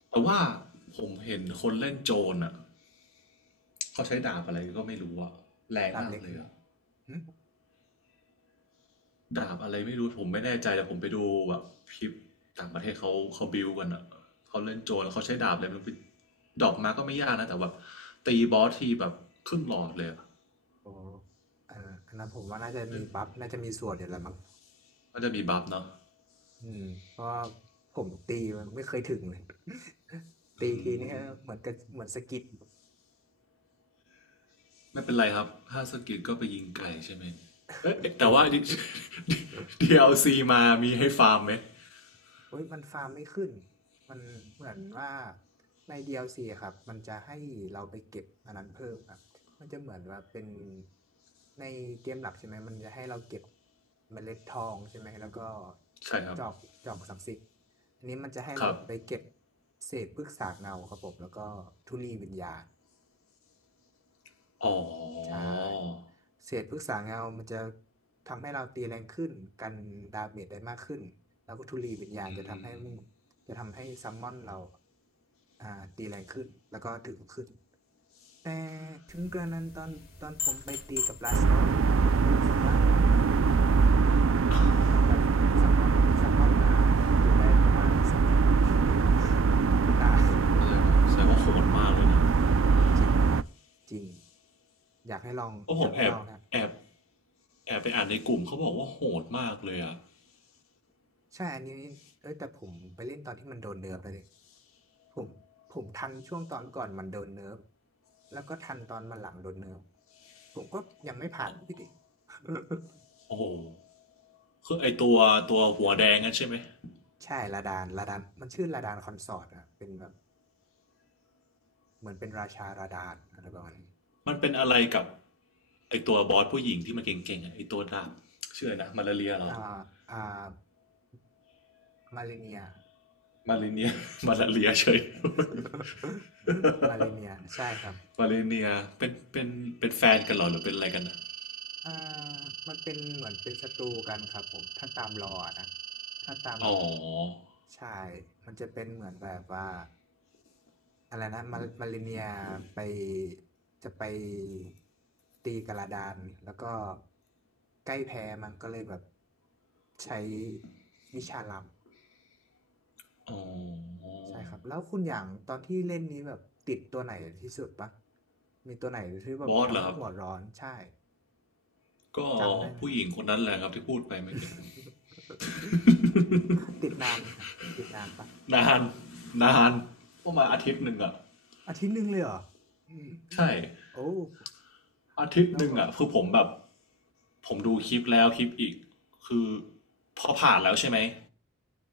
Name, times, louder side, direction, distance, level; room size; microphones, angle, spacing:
voice 1, 0.1-0.7 0.9-2.6 3.8-5.3 5.7-6.4 9.3-12.2 12.6-14.0 14.5-16.0 16.6-19.2 19.5-20.2 22.9-23.0 25.1-25.9 34.9-37.3 37.8-41.7 56.0-56.4 58.6-58.7 64.6-66.0 84.5-84.9 90.3-92.3 92.6-93.0 95.7-96.1 96.5-96.8 97.7-100.0 113.3-113.8 114.6-116.9 124.3-125.1 125.9-128.1 128.5-129.6 133.4-135.5 136.5-137.1 137.5-137.8 138.2-141.2 146.6-147.4 163.3-164.5 169.5-169.9 172.1-174.3 175.4-178.1 178.5-179.9 180.2-181.2 183.3-183.8 185.2-186.6 187.4-188.8 189.2-189.6 190.2-191.2, left 3 dB, 85° left, 1.6 m, -27 dB
voice 2, 5.9-6.5 7.1-7.2 20.8-21.2 21.7-24.4 26.6-27.5 27.9-30.2 30.6-32.5 37.7-38.3 38.7-38.8 39.5-39.7 42.5-43.6 44.1-45.4 45.9-49.2 49.6-50.8 51.6-53.4 54.1-55.7 56.4-56.5 56.8-57.4 58.0-59.3 59.8-62.6 65.2-65.9 66.4-67.7 68.3-71.1 71.5-73.1 73.5-74.7 75.6-77.6 78.4-81.7 82.0-83.0 84.5-85.3 85.6-90.4 92.9-93.3 93.9-94.2 95.0-96.4 101.3-102.0 102.2-104.3 105.2-105.3 105.7-107.6 108.3-109.8 110.5-111.9 112.3-113.0 117.2-120.1 122.0-123.9 129.5-130.6 132.1-132.8 135.5-138.0 141.8-145.7 146.2-146.7 147.7-149.9 151.1-153.4 153.8-154.7 155.4-157.0 157.9-159.0 160.0-160.6 161.1-161.7 164.3-166.4 166.7-167.9 168.6-170.9 172.4-173.0 174.3-174.9 175.3-175.8 176.5-177.5 177.8-178.3 181.7-182.5 182.9-183.6 183.9-184.3 185.5-185.8, right 1 dB, 15° right, 1.0 m, -40 dB
sound 1, 79.1-83.9, left 6 dB, 45° left, 1.8 m, -39 dB
sound 2, 81.3-93.4, right 4 dB, 75° right, 0.5 m, -22 dB
sound 3, 140.1-147.0, right 9 dB, 45° right, 0.9 m, -41 dB
25.0 x 9.5 x 2.3 m
head